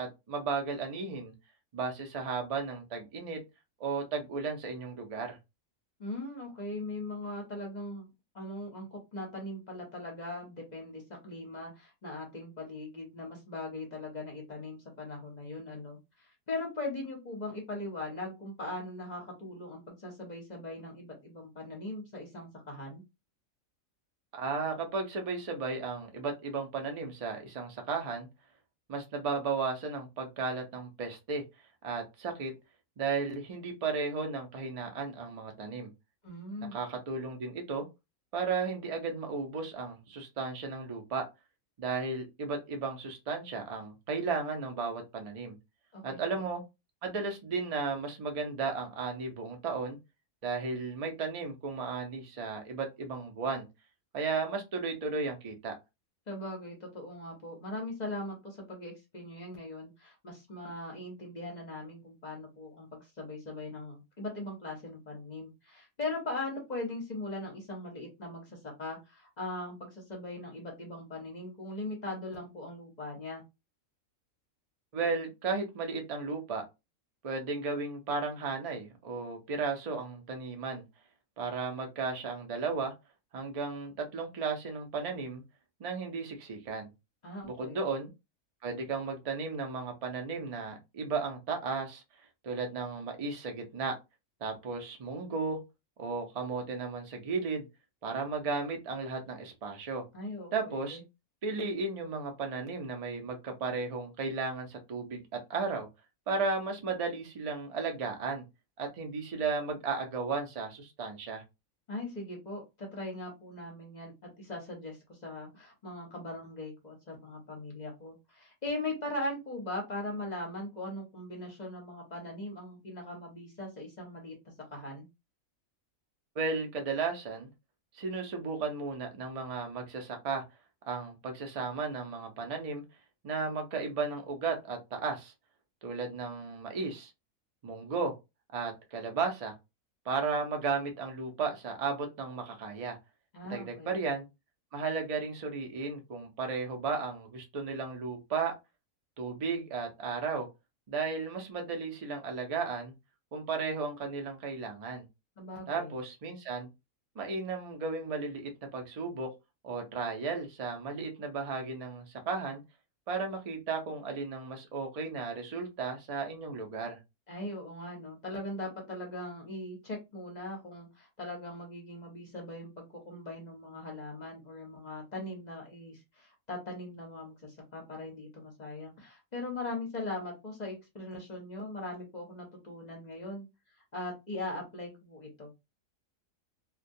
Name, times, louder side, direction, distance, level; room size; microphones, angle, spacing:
voice 1, 0.0-1.3 1.7-3.4 3.8-5.4 24.3-28.3 28.9-31.4 31.8-32.5 33.0-35.9 36.7-37.9 38.3-41.2 41.8-45.6 46.0-46.6 47.0-50.0 50.4-53.7 54.1-55.7 74.9-76.6 77.2-80.8 81.4-82.9 83.3-85.4 85.8-86.9 87.4-88.1 88.6-92.0 92.4-93.9 94.4-95.6 96.0-97.7 98.0-100.0 100.5-101.0 101.4-105.9 106.3-108.4 108.8-111.4 126.4-127.5 127.9-130.4 130.9-132.8 133.2-135.3 135.8-137.1 137.6-138.1 138.5-139.5 140.0-143.0 143.5-144.2 144.7-148.5 149.2-150.5 150.9-152.9 153.3-155.1 155.7-156.7 157.2-159.3 159.6-162.6 163.1-167.0, right 4 dB, 55° right, 0.4 m, -34 dB
voice 2, 6.0-8.1 8.3-23.0 36.2-36.8 45.9-46.4 56.3-73.4 87.2-87.9 100.1-101.0 111.9-124.3 124.7-125.1 143.3-144.0 155.4-155.9 167.3-183.5 183.9-185.5, left 2 dB, 40° left, 0.7 m, -40 dB
2.2 x 2.2 x 2.6 m
omnidirectional pair, 1.5 m